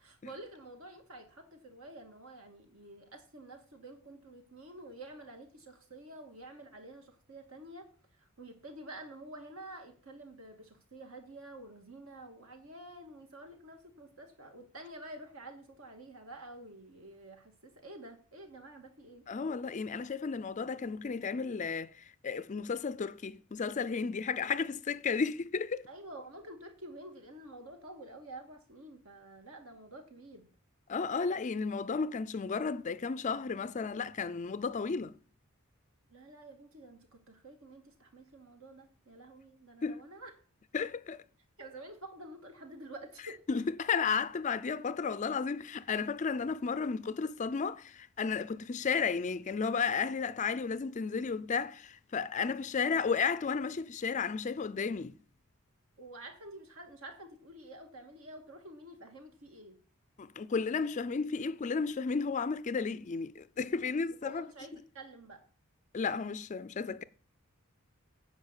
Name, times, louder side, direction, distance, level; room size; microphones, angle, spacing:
voice 1, 0.0-7.9 8.4-19.3 25.9-30.5 36.1-40.3 41.6-43.4 56.0-59.8 63.8-65.5, right 1 dB, 70° right, 2.2 m, -49 dB
voice 2, 19.3-25.8 30.9-35.1 39.8-40.0 40.7-41.2 43.5-55.1 60.2-64.4 65.9-67.0, left 5 dB, 35° left, 0.4 m, -33 dB
10.5 x 5.2 x 8.2 m
head